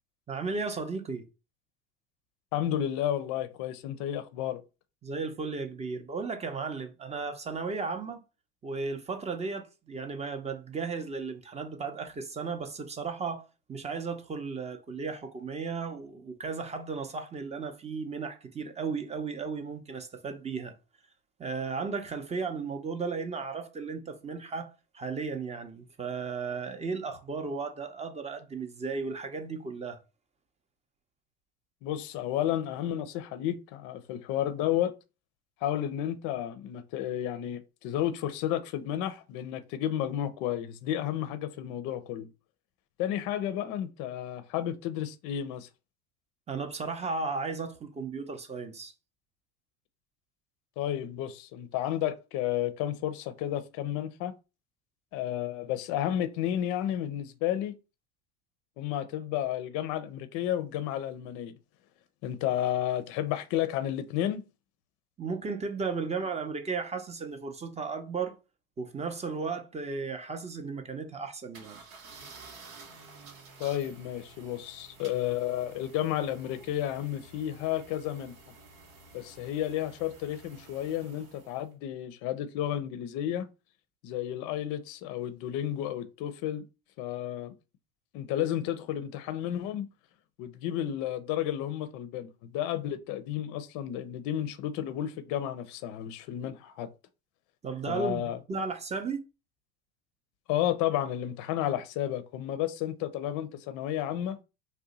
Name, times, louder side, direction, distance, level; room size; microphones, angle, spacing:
voice 1, 0.3-1.3 5.0-8.2 8.6-13.4 13.7-20.7 21.4-30.0 46.5-48.9 65.2-68.4 68.8-71.8 97.6-99.2, right 4 dB, 15° right, 0.5 m, -35 dB
voice 2, 2.5-4.6 31.8-34.9 35.6-42.3 43.0-45.7 50.8-54.3 55.1-57.7 58.8-61.6 62.2-64.4 73.6-78.3 79.1-83.5 84.0-86.7 87.0-87.5 88.1-89.9 90.4-96.9 97.9-98.4 100.5-104.4, left 11 dB, 50° left, 0.5 m, -32 dB
sound 1, 71.5-81.7, right 3 dB, 80° right, 1.0 m, -52 dB
2.7 x 2.1 x 3.9 m
hypercardioid pair, 80°, 41 cm